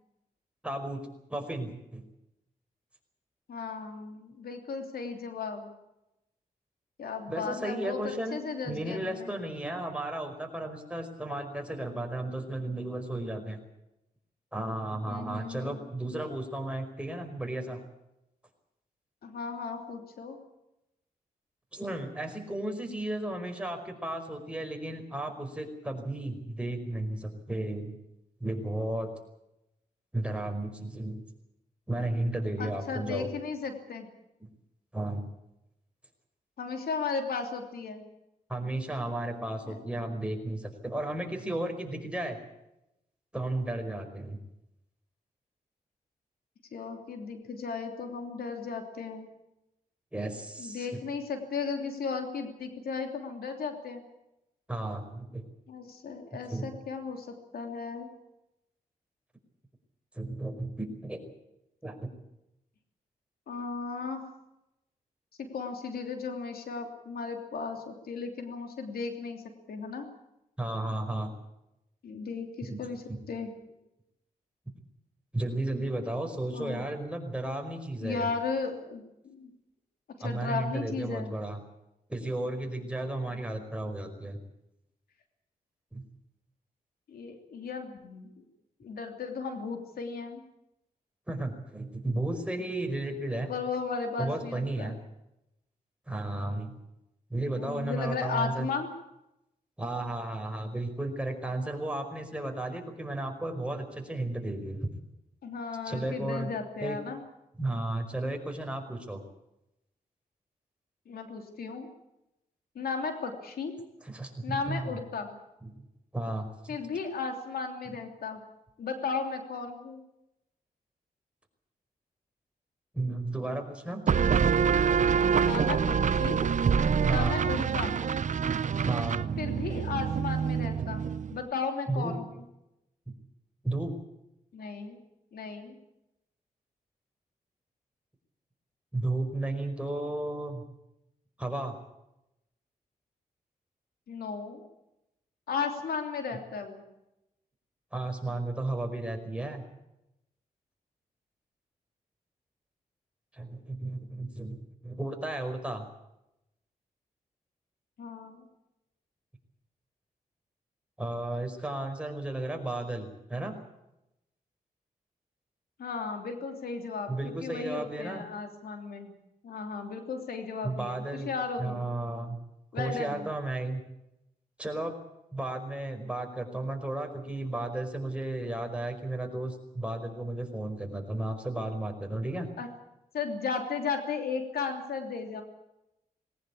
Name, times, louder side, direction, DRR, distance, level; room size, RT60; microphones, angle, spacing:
voice 1, 0.6-1.0 1.3-2.0 7.3-8.4 8.6-13.6 14.5-17.8 21.7-27.9 28.4-29.1 30.1-31.2 31.9-33.3 34.4-34.5 34.9-35.2 38.5-42.4 43.3-44.4 50.1-50.9 54.7-55.4 56.5-56.7 60.1-61.2 61.8-62.1 70.6-71.3 72.6-72.8 73.1-73.2 75.3-78.3 80.2-81.6 82.1-84.4 85.9-86.0 91.3-93.5 94.2-95.0 96.1-96.7 97.3-98.7 99.8-104.9 105.8-106.5 106.8-107.0 107.6-109.2 114.0-114.9 115.6-115.9 116.1-116.8 117.9-118.0 122.9-124.5 127.1-127.4 128.4-128.6 128.8-129.2 131.9-132.1 133.1-133.2 133.6-133.9 138.9-140.6 141.4-141.7 147.9-149.6 153.3-154.6 154.8-155.9 161.0-163.6 167.1-168.2 170.6-171.3 171.6-172.4 172.7-173.8 174.6-174.9 175.3-182.5, right 2 dB, 5° right, 3 dB, 5.2 m, -34 dB
voice 2, 3.5-5.7 7.0-9.3 15.1-15.8 19.2-20.4 32.6-34.1 36.6-38.0 39.6-39.8 46.7-49.3 50.6-54.0 55.7-58.1 63.5-64.3 65.4-69.4 69.7-70.1 72.0-73.0 73.3-73.5 76.5-76.8 78.0-79.5 80.2-81.3 87.1-88.3 88.8-90.4 93.5-94.9 97.5-98.9 105.4-107.2 111.1-111.9 112.7-113.7 114.4-115.4 116.7-118.4 118.8-120.0 125.4-126.4 127.0-128.0 129.4-132.3 134.5-135.0 135.3-135.8 144.1-144.6 145.5-146.8 158.0-158.4 165.8-169.1 169.4-171.8 172.7-173.3 182.6-182.7 183.1-185.4, left 5 dB, 90° left, 5 dB, 3.1 m, -35 dB
sound 1, 124.1-131.4, right 6 dB, 55° right, 0.7 m, -26 dB
20.5 x 18.5 x 8.6 m, 0.88 s
cardioid pair, 75°, 15 cm